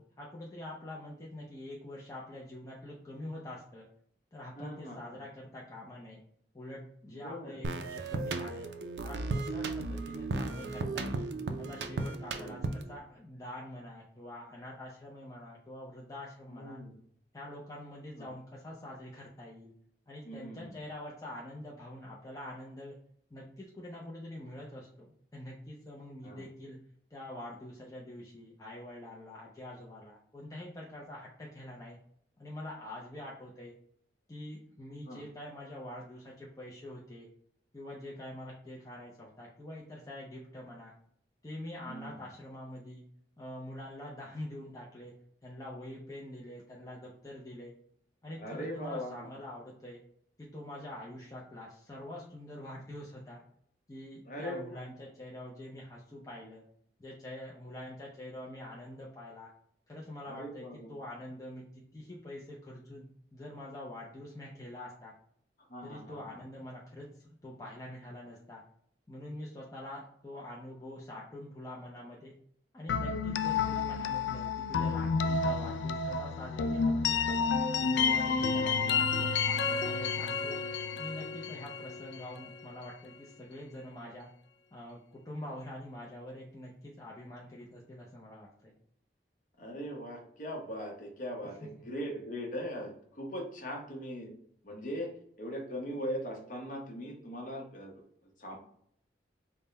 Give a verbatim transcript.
हा कुठेतरी आपला म्हणतात ना, की एक वर्ष आपल्या जीवनातलं कमी होत असतं, तर आपण हां, ते हां. साजरा करता कामा नये. उलट जे आपलं बरोबर. एक वर्ष कमी झालंय, त्याला कशा पद्धतीने चांगलं करता येईल, त्याचा शेवट आपल्याला कसा दान म्हणा किंवा अनाथ आश्रम म्हणा किंवा वृद्धाश्रम म्हणा, बरोबर. ह्या लोकांमध्ये हां. जाऊन कसा साजरी करता येईल आणि त्यांच्या हं. चेहऱ्यावरचा आनंद पाहून आपल्याला आनंद नक्कीच कुठे ना कुठेतरी मिळत असतो. तर नक्कीच अ, मग मी हां. देखील त्या वाढदिवसाच्या दिवशी आई-वडिलांना, आजी-आजोबाला कोणत्याही प्रकारचा हट्ट केला नाही आणि मला आज बी आठवतंय, की मी जे हां. काही माझ्या वाढदिवसाचे पैसे होते किंवा जे काही मला केक आणायचा होता किंवा इतर साऱ्या गिफ्ट म्हणा, ते मी अनाथ हं. आश्रमामध्ये अ, मुलांना दान देऊन टाकले. त्यांना वही पेन दिले, त्यांना दप्तर दिले आणि खरंच अरे वाह, तुम्हाला वाह, वाह! सांगायला आवडतंय, की तो माझ्या आयुष्यातला सर्वात सुंदर वाढदिवस होता, की त्या अरे वाह! मुलांच्या चेहऱ्यावर जे मी हसू पाहिलं, ज्या चेह मुलांच्या चेहऱ्यावर मी आनंद पाहिला. खरंच मला अरे वाटतंय, वाह, की वाह! तो आनंद मी कितीही पैसे खर्चून जर माझा वाढदिवस मी केला असता, हां, तरी हां, तो हां, हां. आनंद मला खरंच तो पाहायला मिळाला नसता. म्हणून मी स्वतःला तो अनुभव साठवून ठेवला मनामध्ये आणि नक्कीच जर तुम्ही मला म्हटलं, की तुझ्या लहानपणीचा वाढदिवस कसा साजरा केला होता? तर मी जेव्हा ती घरातली आठवण हा प्रसंग सांगतो आणि नक्कीच ह्या प्रसंगावरून मला वाटतं, की सगळेच जण माझ्या अ, कुटुंबावर आणि माझ्यावर एक नक्कीच अभिमान करीत असतील असं मला वाटतंय. अरे वाह! क्या बात है! क्या बात है! ग्रेट, ग्रेट हं. खूपच छान तुम्ही म्हणजे एवढ्या कमी वयात असताना तुम्ही तुम्हाला अ,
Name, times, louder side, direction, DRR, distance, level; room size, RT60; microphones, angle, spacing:
voice 1, 0.0-3.9 4.3-6.2 6.5-8.7 9.0-11.3 11.6-16.8 17.3-19.7 20.1-22.9 23.3-26.8 27.1-32.0 32.4-33.7 34.3-37.3 37.7-40.9 41.4-43.0 43.4-45.1 45.4-47.7 48.2-50.0 50.4-53.4 53.9-56.6 57.0-59.5 59.9-65.1 65.8-68.6 69.1-72.3 72.7-77.2 77.7-80.6 81.0-84.3 84.7-88.8 91.6-91.7, left 1 dB, 20° left, -4 dB, 0.5 m, -45 dB
voice 2, 4.6-5.0 7.1-7.6 9.7-10.0 12.3-12.5 16.5-16.9 18.2-18.3 20.2-20.7 26.2-26.5 35.0-35.2 41.9-42.1 48.4-49.3 54.3-54.8 60.3-60.9 65.7-66.4 78.2-78.6 89.6-94.3 94.6-95.1 95.4-98.0 98.4-98.6, equal, 45° left, 0 dB, 0.9 m, -40 dB
sound 1, 7.6-13.0, right 3 dB, 75° right, 0.4 m, -35 dB
sound 2, 72.9-82.6, left 5 dB, 80° left, 0.3 m, -30 dB
3.5 x 2.2 x 4.0 m, 0.65 s
head